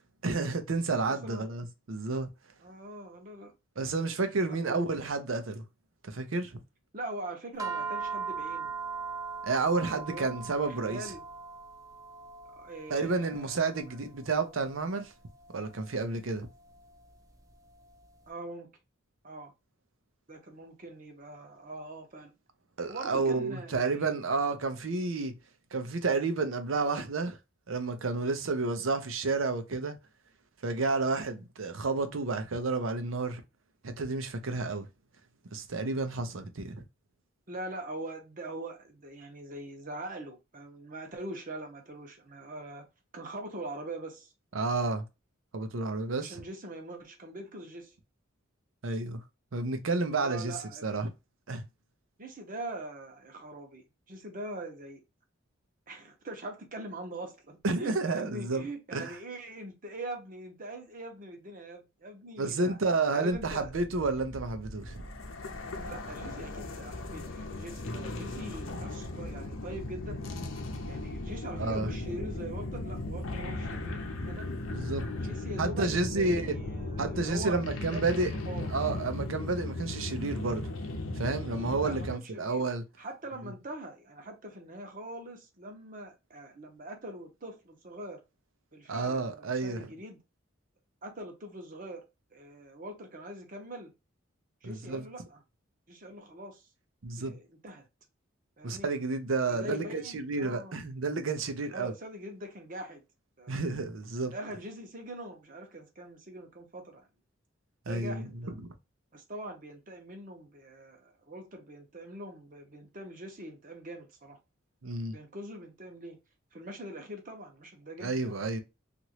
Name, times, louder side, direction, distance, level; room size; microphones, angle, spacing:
voice 1, 0.2-2.3 3.8-5.6 6.0-6.6 9.4-11.1 12.9-15.1 15.5-16.5 22.8-25.3 25.7-27.4 27.7-29.9 30.6-33.4 33.8-34.9 35.5-36.8 44.5-45.1 45.5-46.4 48.8-49.2 49.5-51.1 51.5-51.6 57.6-58.7 58.9-59.2 62.4-65.0 71.6-71.9 74.7-75.1 75.6-76.6 77.0-78.3 78.7-80.6 81.2-82.8 88.9-89.9 94.6-95.0 97.0-97.3 98.6-101.9 103.5-104.3 107.9-108.7 114.8-115.2 118.0-118.6, right 3 dB, 75° right, 0.6 m, -31 dB
voice 2, 0.9-1.5 2.6-3.5 3.8-4.8 6.9-8.7 9.8-10.3 10.6-11.2 12.6-13.6 13.9-14.0 18.3-18.7 19.2-19.5 20.3-22.3 22.9-24.1 37.5-42.9 43.1-44.3 46.2-48.0 50.2-50.9 52.2-55.0 55.9-62.8 63.1-63.7 65.6-70.2 70.8-74.5 75.2-78.7 81.8-82.7 83.0-88.2 88.7-90.2 91.0-92.0 92.3-93.9 94.6-95.4 95.9-96.7 97.2-97.8 98.6-98.9 99.5-100.8 101.7-103.0 103.4-103.7 104.3-107.1 107.9-108.5 109.1-114.4 115.1-116.2 116.5-118.6, right 1 dB, 40° right, 0.9 m, -43 dB
sound 1, 7.6-18.1, right 5 dB, 15° right, 0.4 m, -41 dB
sound 2, 63.3-77.5, left 1 dB, 35° left, 0.6 m, -46 dB
sound 3, 65.0-82.1, left 2 dB, 75° left, 0.7 m, -37 dB
3.0 x 2.5 x 2.8 m
head